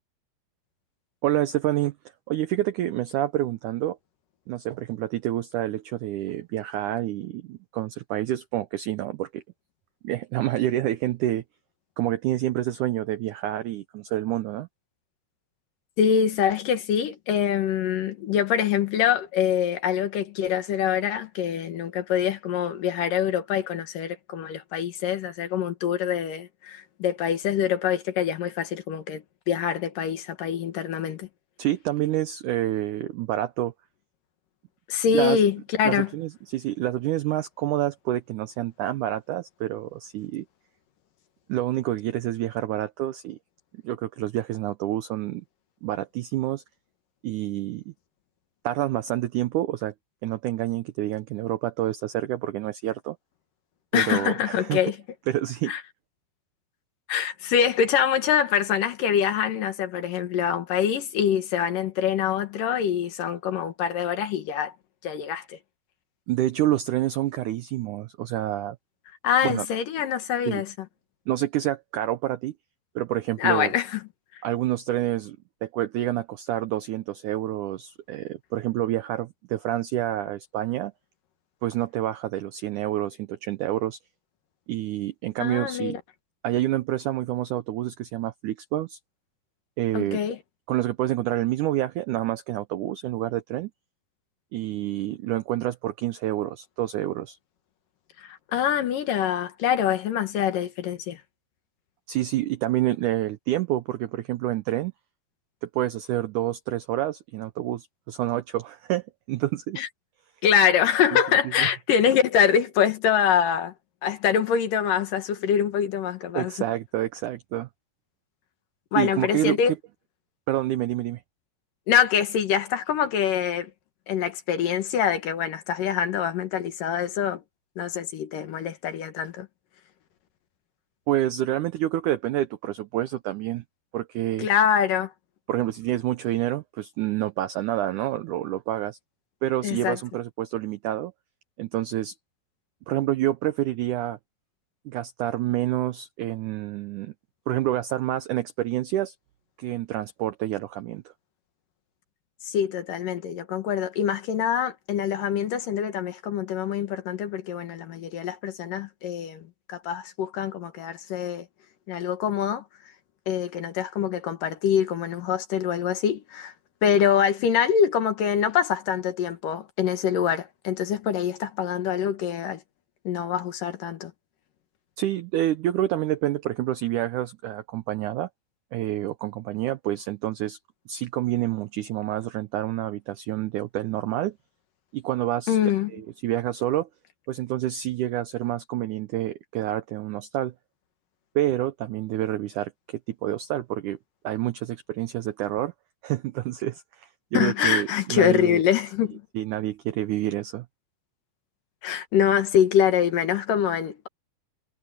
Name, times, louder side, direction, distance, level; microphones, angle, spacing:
voice 1, 1.2-1.9 2.3-4.0 4.5-9.4 10.0-11.4 12.0-14.7 31.6-33.7 35.1-35.4 35.8-40.5 41.5-43.4 43.8-45.4 45.8-46.6 47.2-47.8 48.6-49.9 50.2-53.2 53.9-54.8 55.3-55.7 66.3-68.8 69.4-69.7 70.5-70.6 71.3-72.5 73.0-73.7 74.4-80.9 81.6-84.0 84.7-86.0 86.4-89.0 89.8-90.2 90.7-93.7 94.5-97.4 102.1-104.9 105.6-109.9 111.6-111.7 116.4-117.7 119.0-119.6 120.5-121.2 131.1-133.6 133.9-134.5 135.5-139.0 139.4-141.1 141.6-142.1 142.9-144.2 144.9-147.1 147.5-149.1 149.6-151.1 175.0-178.3 178.7-180.6 180.9-184.4 184.9-186.9 187.3-190.5 191.4-194.0 194.2-195.7 196.0-198.6 199.3-200.7, right 14 dB, 80° right, 1.8 m, -28 dB
voice 2, 16.0-31.3 34.9-36.1 53.9-55.0 55.7-55.8 57.1-64.7 65.0-65.6 69.2-70.7 73.4-74.0 85.4-86.0 89.9-90.4 98.2-101.2 109.8-109.9 110.4-113.7 114.0-116.5 118.9-119.7 121.9-123.7 124.1-127.4 127.8-129.5 134.4-135.1 139.6-140.0 152.4-161.5 161.9-162.6 163.3-166.5 166.8-172.6 173.0-174.1 185.5-185.9 197.3-199.2 201.8-204.1, left 8 dB, 65° left, 2.9 m, -24 dB
omnidirectional pair, 4.5 m